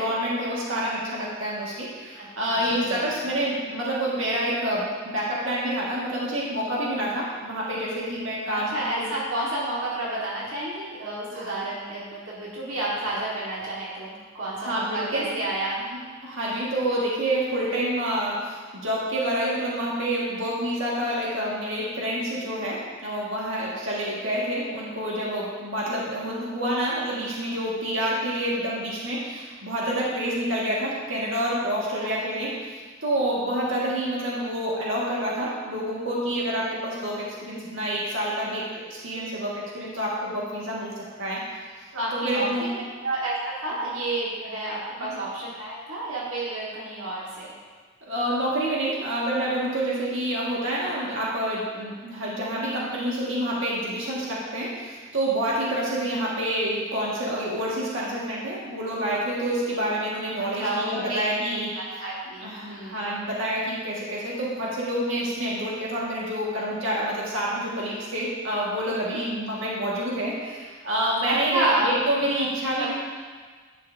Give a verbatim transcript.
Government तो उसका आना अच्छा लगता है मोस्टली। अ, ये सर्विस मैंने मतलब मेरा एक बैकअप प्लान भी रहा था, मतलब मुझे एक मौका भी मिला था, वहाँ पे जैसे कि मैं कार अच्छा, ऐसा कौन-सा मौका थोड़ा बताना चाहेंगे? अ, उस उदाहरण में मतलब जो भी आप साझा करना चाहें तो, कौन-सा हाँ, मौका बिल्कुल। कैसे आया? हाँ जी, तो देखिए फुल टाइम अ, जॉब के दौरान मतलब वहाँ पे वर्क वीज़ा का लाइक मेरे फ्रेंड्स जो है अ, वहाँ चले गए थे। उनको जब मतलब हुन हुआ ना मतलब बीच में जो पीआर के लिए एकदम बीच में बहुत ज़्यादा क्रेज़ निकल गया था कनाडा और ऑस्ट्रेलिया के लिए। तो बहुत ज़्यादा ही मतलब वो अलाउ कर रहा था लोगों को कि अगर आपके पास वर्क एक्सपीरियंस इतना एक साल का भी एक्सपीरियंस है वर्क एक्सपीरियंस तो आपको वर्क वीज़ा मिल सकता है। तो तो आपके मेरे मो नौकरी में अ, ऐसा था ये जो है आपके पास ऑप्शन आया था या फिर कहीं और से? अ, नौकरी में नहीं, अगर मैं बोलूँ तो जैसे कि अ, होता है ना आप ह जहाँ भी कंपनीज़ होती हैं वहाँ पे एग्ज़िबिशन्स लगते हैं, तो बहुत ही प्रसिद्ध यहाँ पे कौन से अ, ओवरसीज़ कंसल्टेंट हैं, वो लोग आए थे तो इसके बारे में उन्होंने नॉलेज अच्छा, दी, वो बताया ट्रेनिंग कि अच्छा की। अह हुँ। हाँ, बताया कि कैसे-कैसे तो बहुत से लोग ने इसमें एनरोल किया था और मेरे जो कर्मचा मतलब साथ में जो कलीग्स थे अ, वो लोग अभी वहाँ पे मौजूद हैं। अ, मैंने अच्छा, ये तो मेरी इच्छा भी मतलब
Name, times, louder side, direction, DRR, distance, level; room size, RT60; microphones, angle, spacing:
voice 1, 0.0-4.9 5.1-9.1 11.3-11.5 14.6-15.4 15.9-32.5 33.0-41.4 42.1-42.7 45.0-45.2 48.1-61.7 62.4-72.9, right 1 dB, 65° right, -6 dB, 1.7 m, -28 dB
voice 2, 2.2-3.1 8.5-15.8 32.0-32.1 41.9-47.5 60.4-61.2 61.7-63.1 68.9-69.2 71.2-71.9 72.4-72.5 72.8-72.9, right 2 dB, 80° right, -6 dB, 1.6 m, -30 dB
11.0 x 5.7 x 2.6 m, 1.5 s
head